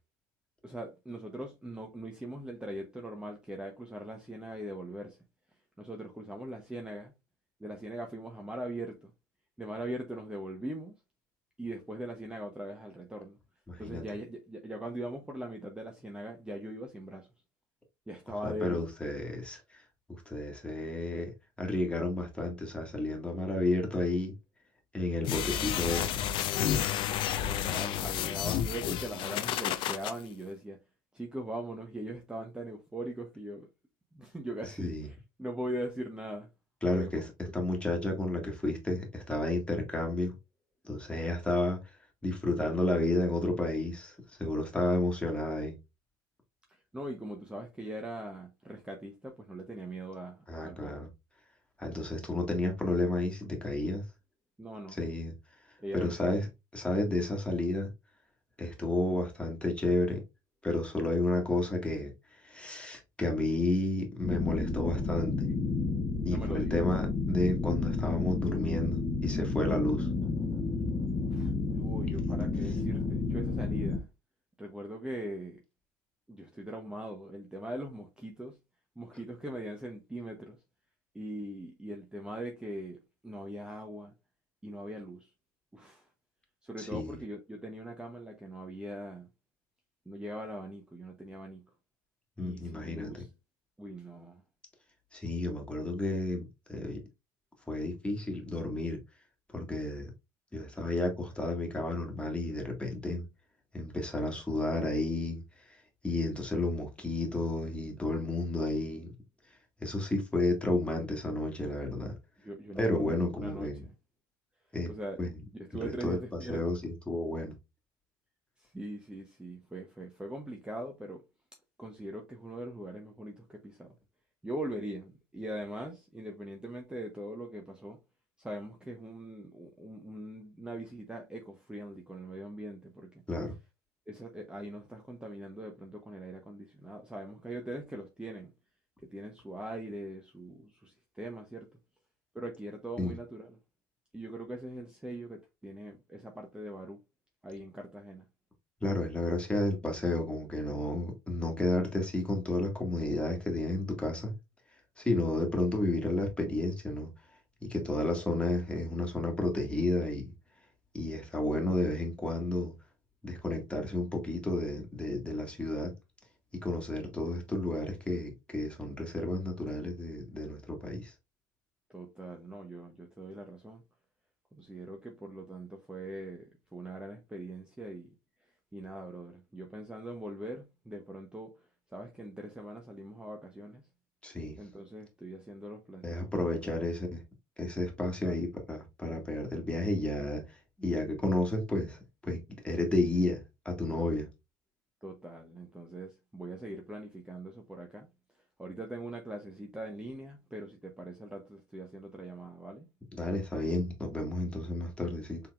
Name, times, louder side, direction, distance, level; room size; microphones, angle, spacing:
voice 1, 0.6-5.2 5.8-7.1 7.6-9.1 9.6-10.9 11.6-13.4 13.8-17.3 18.1-18.8 27.4-30.8 31.1-33.7 34.1-36.5 36.9-37.1 46.9-50.9 54.6-55.0 55.8-56.3 66.2-66.8 71.2-74.1 74.6-75.6 76.3-78.6 79.0-80.6 81.1-84.1 84.6-85.3 85.7-86.1 86.6-89.3 90.1-91.6 92.4-93.3 93.8-94.4 112.4-113.9 114.9-115.2 115.5-116.8 118.6-121.2 121.8-123.9 124.4-128.0 128.4-133.1 134.1-138.5 139.1-141.7 142.3-143.6 144.1-147.0 147.4-148.2 171.9-173.8 174.5-178.1 178.7-181.6 181.9-183.8 184.6-186.6 188.0-188.4 195.0-198.1 198.6-202.9, right 1 dB, 10° right, 0.8 m, -41 dB
voice 2, 13.7-14.0 18.4-19.8 20.2-21.3 21.6-24.3 24.9-26.1 34.8-35.1 36.8-40.3 40.8-41.8 42.2-45.8 50.5-51.1 51.8-54.0 55.0-55.3 55.9-56.5 56.7-57.9 58.6-60.2 60.6-62.1 62.4-65.5 66.2-70.1 72.0-72.4 86.8-87.2 92.4-93.2 95.1-97.0 97.7-99.0 99.5-100.1 100.5-103.3 103.7-105.4 106.0-109.1 109.8-112.1 112.7-113.8 114.7-114.9 115.2-115.3 115.8-117.5 133.3-133.5 143.0-143.1 148.8-154.3 155.0-157.1 157.6-160.3 160.9-162.7 163.2-165.9 166.6-171.1 184.2-184.5 186.0-187.2 187.6-190.4 190.8-192.4 192.6-193.4 193.6-194.3 203.1-205.4, left 2 dB, 10° left, 1.7 m, -31 dB
sound 1, 25.2-30.1, left 10 dB, 60° left, 0.5 m, -31 dB
sound 2, 64.2-74.0, left 3 dB, 30° left, 0.9 m, -31 dB
4.4 x 3.6 x 2.4 m
hypercardioid pair, 65°, 10 cm